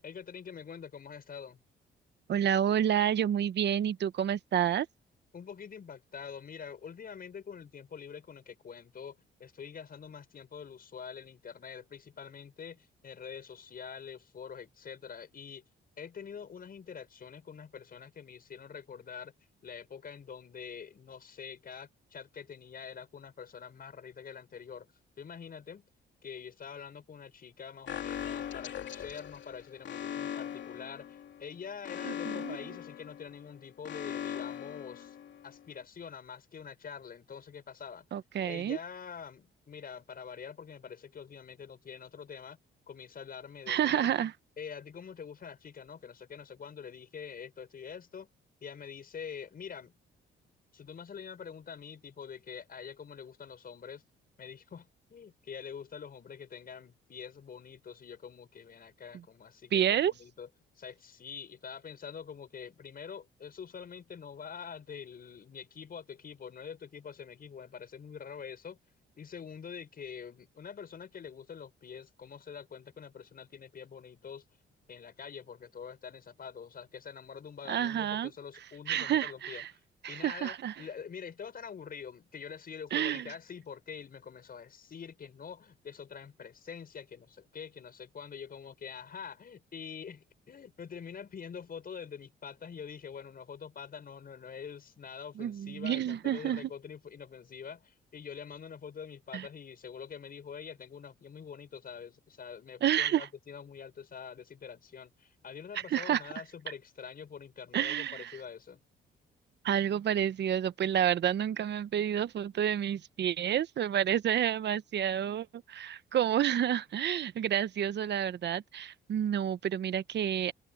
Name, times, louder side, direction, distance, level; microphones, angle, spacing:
voice 1, 0.0-1.6 5.3-15.7 16.0-19.3 19.6-24.9 25.2-25.9 26.2-35.2 35.4-38.1 38.4-42.6 42.9-44.1 44.6-48.3 48.6-49.9 50.7-54.0 54.4-60.5 60.8-68.8 69.2-74.4 74.9-79.8 80.1-108.8, left 7 dB, 50° left, 6.2 m, -45 dB
voice 2, 2.3-4.9 32.0-32.6 38.1-38.8 43.7-44.3 59.7-60.1 77.7-78.3 78.9-79.7 80.0-80.7 82.9-83.3 95.4-96.7 99.3-99.5 102.8-103.3 105.9-106.2 107.7-108.4 109.6-120.5, right 10 dB, 60° right, 1.0 m, -29 dB
Alarm, 27.9-35.6, left 9 dB, 65° left, 3.3 m, -40 dB
cardioid pair, 90°, 20 cm